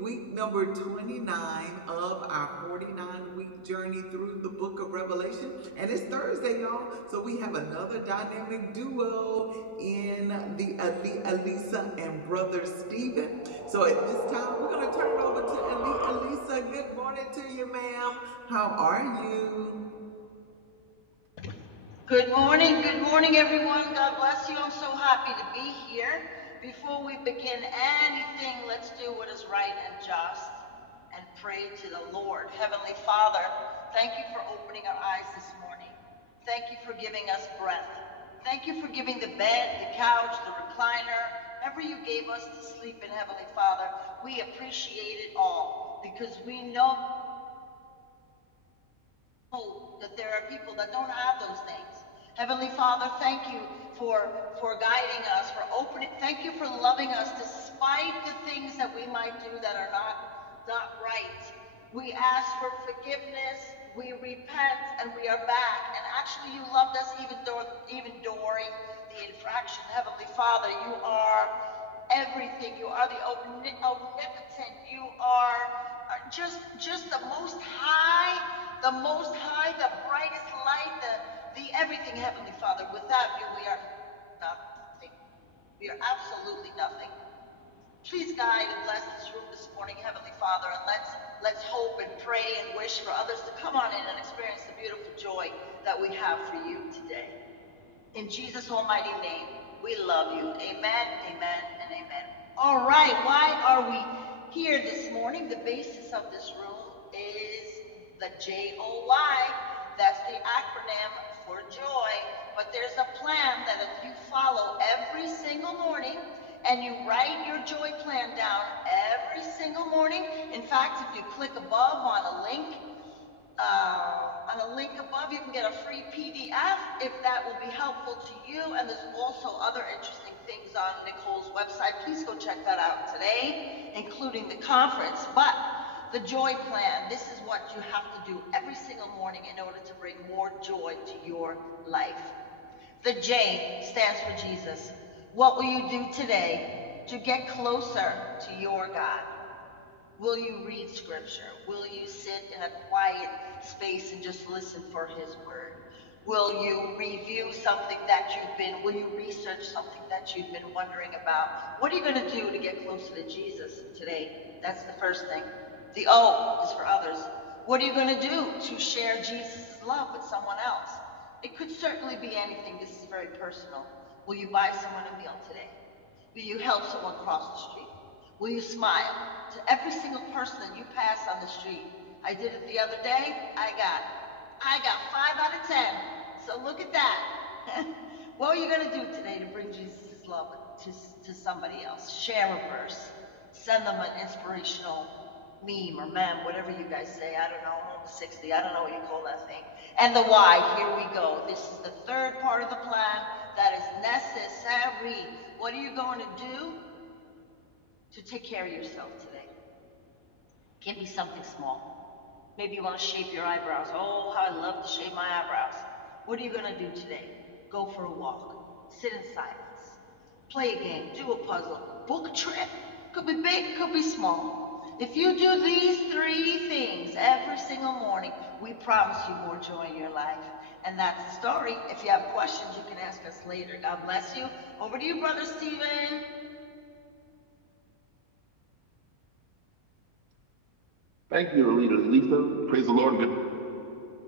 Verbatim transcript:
Week number twenty-nine of our forty-nine week journey through the book of Revelation. And it's Thursday, y'all. So we have another dynamic duo in the Ali, Alisa and Brother Stephen. So at this time, we're going to turn it over to Ali. Alisa, good morning to you, ma'am. How are you? Good morning. Good morning, everyone. God bless you. I'm so happy to be here. Before we begin anything, let's do what is right and just and pray to the Lord. Heavenly Father, thank you for opening our eyes this morning. Thank you for giving us breath. Thank you for giving the bed, the couch, the recliner, whatever you gave us to sleep in, Heavenly Father. We appreciate it all because we know that there are people that don't have those things. Heavenly Father, thank you for, for guiding us, for opening. Thank you for loving us despite the things that we might do that are not, not right. We ask for forgiveness, we repent, and we are back. And actually, you loved us even, dur even during the infraction. Heavenly Father, you are everything. You are the omnipotent. You are just, just the most high, the most high, the brightest light, the The everything, Heavenly Father. Without you, we are nothing. We are absolutely nothing. Please guide and bless this room this morning, Heavenly Father, and let's let's hope and pray and wish for others to come on in and experience the beautiful joy that we have for you today. In Jesus' almighty name, we love you. Amen, amen, and amen. All right, why are we here this morning? The basis of this room is the J O Y. That's the acronym for joy, but there's a plan that if you follow every single morning and you write your joy plan down every single morning, in fact, if you click above on a link, uh, on a link above, you can get a free P D F if that will be helpful to you, and there's also other interesting things on Nicole's website. Please go check that out today, including the conference. But the joy plan, this is what you have to do every single morning in order to bring more joy to your life. The J stands for Jesus. What will you do today to get closer to your God? Will you read scripture? Will you sit in a quiet space and just listen for his word? Will you review something that you've been, will you research something that you've been wondering about? What are you going to do to get closer to Jesus today? That's the first thing. The O is for others. What are you going to do to share Jesus' love with someone else? It could certainly be anything. This is very personal. Will you buy someone a meal today? Will you help someone cross the street? Will you smile to every single person that you pass on the street? I did it the other day. I got I got five out of ten. So look at that. What are you going to do today to bring Jesus' love to, to somebody else? Share a verse. Send them an inspirational meme or mem, whatever you guys say. I don't know, I'm over sixty, I don't know what you call that thing. And the why, here we go. This is the third part of the plan that is necessary. What are you going to do to take care of yourself today? It can be something small. Maybe you want to shape your eyebrows. Oh, how I love to shape my eyebrows. What are you going to do today? Go for a walk. Sit in silence. Play a game. Do a puzzle. Book a trip. Could be big, could be small. If you do these three things every single morning, we promise you more joy in your life. And that's the story. If you have questions, you can ask us later. God bless you. Over to you, Brother Stephen. Thank you, Alita Lisa. Praise the Lord. Good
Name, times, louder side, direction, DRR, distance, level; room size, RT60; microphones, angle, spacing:
voice 1, 0.0-19.8, right 4 dB, 50° right, 6 dB, 1.1 m, -31 dB
sound 1, 12.9-16.6, right 1 dB, 15° right, 0.7 m, -32 dB
voice 2, 21.4-30.5 31.1-33.5 33.9-35.9 36.5-37.8 38.4-41.3 41.6-43.9 44.2-45.7 46.0-47.0 49.5-49.7 50.0-51.8 52.4-53.7 54.0-54.3 54.6-60.1 60.7-61.3 61.9-63.6 63.9-68.8 69.1-71.5 72.1-74.3 74.5-75.7 76.1-81.2 81.5-83.8 84.4-84.6 85.8-87.1 88.0-91.2 91.4-95.5 95.8-96.8 97.1-97.3 98.1-99.5 99.8-102.3 102.6-107.6 108.2-109.5 110.0-112.3 112.6-116.2 116.6-122.7 123.6-135.5 135.8-141.6 141.8-142.3 142.8-144.9 145.3-146.6 147.1-149.2 150.2-164.3 164.6-165.5 165.9-167.3 167.7-171.0 171.4-173.8 174.3-175.7 176.3-177.9 178.4-179.1 179.5-181.8 182.2-184.0 184.6-186.0 186.4-187.3 187.7-187.8 188.1-189.9 190.2-190.4 190.8-191.0 191.2-193.1 193.5-195.1 195.6-201.8 202.1-203.2 203.5-205.3 205.6-206.7 208.1-209.5 210.8-211.8 212.6-215.7 216.3-217.2 217.7-218.4 218.9-219.7 220.5-222.7 223.1-224.5 225.0-228.3 228.6-234.5 234.8-236.2, left 6 dB, 70° left, 7 dB, 1.4 m, -29 dB
voice 3, 241.3-243.3, right 4 dB, 70° right, 6 dB, 1.3 m, -23 dB
19.5 x 16.0 x 3.8 m, 2.8 s
omnidirectional pair, 1.6 m